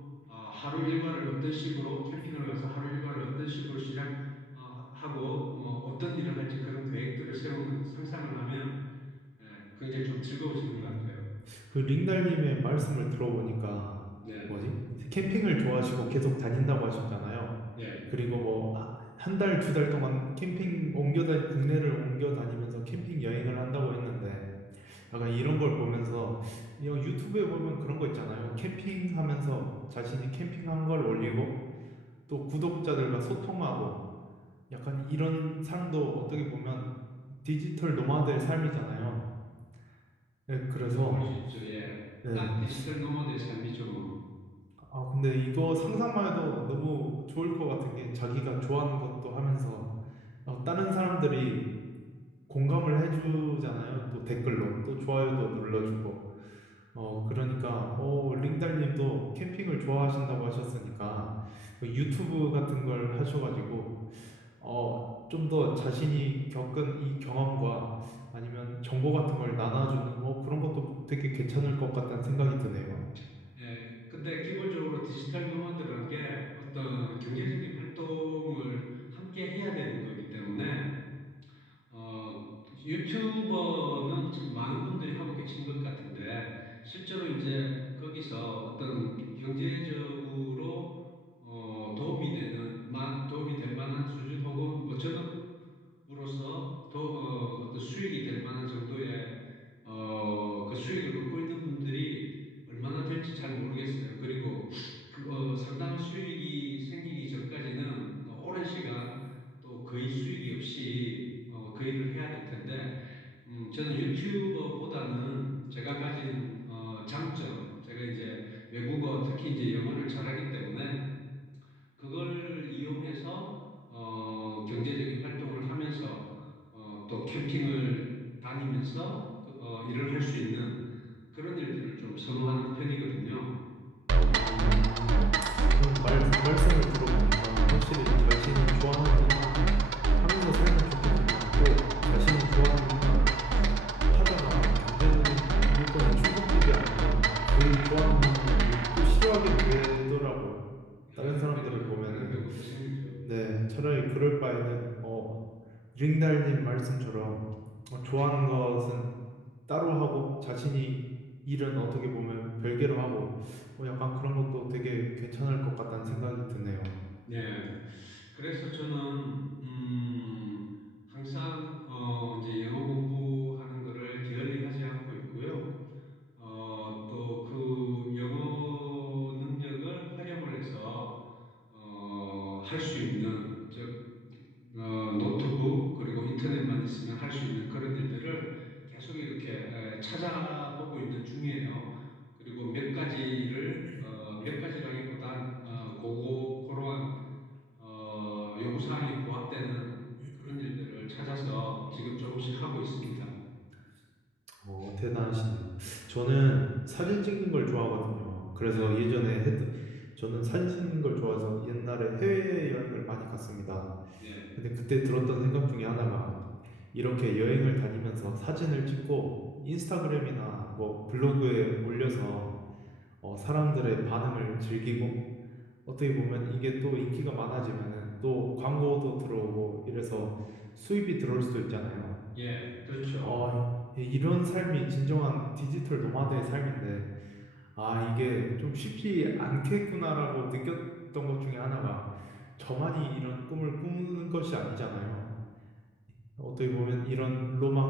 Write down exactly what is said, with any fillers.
어, 하루 일과를 어떤 식으로 캠핑을 가서 하루 일과를 어떤 식으로 시작하고 뭐 어떤 일을 할지 그런 계획들을 세우는 상상을 하면 예, 굉장히 좀 즐거워지는 것 같아요. 그 링달님의 말씀을 들어보니까 네, 뭐지? 캠핑을 좋아하시고 계속 다닌다고 하셨잖아요. 네, 그리고 뭐 한 달, 두 달 동안 캠핑 옮겨 다 국내를 옮겨 다니면서 캠핑 여행을 한다고 했는데 약간 이런 걸 보면서 이거 유튜브에 보면 그런 거 있잖아요. 캠핑하면서 자신이 캠핑한 걸 올리고 또 구독자들과 소통하고 약간 이런 삶도 어떻게 보면 디지털 노마드의 삶이잖아요. 네, 그렇게 볼 수 그래서 있죠. 예, 딱 네. 디지털 노마드의 삶이죠, 뭐. 아, 근데 이거 상상만 해도 너무 좋을 것 같은 게 자기가 좋아하는 것도 하면서 어, 다른 사람들이 공감을 해주잖아요. 또 댓글로 또 좋아요도 눌러주고 어 그러니까 어 링달님도 캠핑을 좋아하신다고 하셨으니까 그 유튜브 같은 걸 하셔가지고 어 좀 더 자신이 겪은 이 경험과 아니면 정보 같은 걸 나눠주는 뭐 그런 것도 되게 괜찮을 것 같다는 생각이 드네요. 예, 근데 기본적으로 디지털 노마드라는 게 어떤 경제적인 활동을 함께 해야 되는 거기 때문에 어, 유튜버는 참 많은 분들이 하고 계신 것 같은데, 실제로 이제 거기서 어떤 경제적으로 어, 도움이 되는, 마- 도움이 될 만한 수준 혹은 뭐 전업으로서 도, 어, 어떤 수익이 될 만한 정도의 어, 그 수익을 얻고 있는 분들이 얼마나 될지 잘 모르겠어요. 그리고 그, 어, 상당한 수익이 생기기 전까지는 오랜 시간 또 거의 수익이 없이 어, 그 일을 해야 될 텐데, 음, 저는 유튜버보다는 제가 가진 어, 장점, 제가 이제 외국어, 특히 이제 영어를 잘하기 때문에 그걸 이용해서 어, 경제적인 활동을 하면서 어, 또 캠핑을 다니면서 그, 어, 일을 할 수 있는 그런 일들을 좀 선호하는 편이거든요. 음, 말, 말씀을 들어보니까 확실히 자신이 좋아하는 일 하면서 살면 좋겠지만 또 자신이 좋아하는 일만 하다가 경제적인 요건에 충족되지 않으면 그 좋아하는 일을 또 싫어하게 되더라고요. 다른 예, 사람들을 그런, 그런 보면은 경우도 생기죠. 네, 차라리 그럴 바에는 어 링달님 말씀처럼 어, 좋아하는 것은 따로 하고 자신이 일은 어떻게 보면 별개로 하고 어, 약간 그런 것도 되게 괜찮을 것 같다는 생각이 드네요. 네. 그래서 저는, 음, 항상, 어, 이제 영어 공부하는 거를 게을리 하지 않고 있고요. 어, 또 그 영어 능력을 활용을 해서, 어, 할 수 있는, 즉, 어, 노트북, 그리고 인터넷만 있으면 할 수 있는 그런 일들을 계속 이렇게 에, 찾아보고 있는 중이에요. 그리고 몇 가지를, 어, 몇 가지라기보단, 어, 고고, 고러한, 어, 요구사항에 부합되는 그런 일들을 찾아서 지금 조금씩 하고 있습니다. 어, 대단하시네요. 저는 사진 찍는 걸 좋아하거든요. 그래서 네. 예전에 했던, 저는 사진 찍는 걸 좋아해서 옛날에 해외여행을 많이 갔습니다. 네. 근데 그때 들었던 생각 중에 하나가 이렇게 여행을 다니면서 사진을 찍고 인스타그램이나 뭐 블로그에 올려서 어, 사람들의 반응을 즐기고 어떻게 보면 이게 또 인기가 많아지면은 또 광고도 들어오고 이래서 수입이 들어올 수도 있잖아요. 예, 그렇죠. 어, 이런 삶이 진정한 디지털 노마드의 삶인데, 아, 이게 좀 쉽지 않겠구나라고 느꼈던 것 중에 하나가 저만이 이런 꿈을 꾸는 것이 아니잖아요. 어떻게 보면 이런 로망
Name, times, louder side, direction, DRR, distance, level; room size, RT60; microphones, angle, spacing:
voice 1, 0.3-4.3 4.5-8.7 9.4-11.2 14.2-14.5 17.7-18.1 40.7-42.0 42.3-44.1 73.6-80.9 81.9-82.4 82.7-90.9 91.4-95.3 96.1-102.3 102.7-109.2 109.6-121.0 122.0-123.5 123.9-128.0 128.4-133.5 143.5-143.6 151.1-153.1 167.3-170.6 171.1-175.6 176.4-181.1 181.7-183.9 184.3-192.0 192.4-197.1 197.8-199.9 200.4-203.4 204.8-205.3 206.9-207.1 208.7-208.9 214.2-214.5 232.3-233.3, equal, 45° left, -7 dB, 2.0 m, -36 dB
voice 2, 10.7-14.0 14.5-14.7 15.0-17.5 18.1-24.4 24.7-31.5 32.3-33.9 34.7-36.8 37.4-39.3 40.5-41.2 42.2-42.8 44.9-49.9 50.5-51.7 52.5-65.0 65.3-73.0 134.3-135.2 135.4-139.7 140.2-143.7 144.1-150.7 151.2-152.8 153.3-155.4 155.9-157.4 157.9-159.1 159.7-161.0 161.5-166.9 193.7-194.0 200.2-200.3 201.9-202.0 204.6-216.4 216.6-219.3 219.6-222.5 223.2-225.1 225.9-230.3 230.8-232.1 233.2-233.6 234.0-237.4 237.8-240.8 241.1-245.3 246.4-247.8, right 1 dB, 40° right, 1 dB, 0.6 m, -31 dB
sound 1, 134.1-150.0, right 3 dB, 85° right, 0.4 m, -25 dB
7.7 x 3.9 x 4.5 m, 1.5 s
head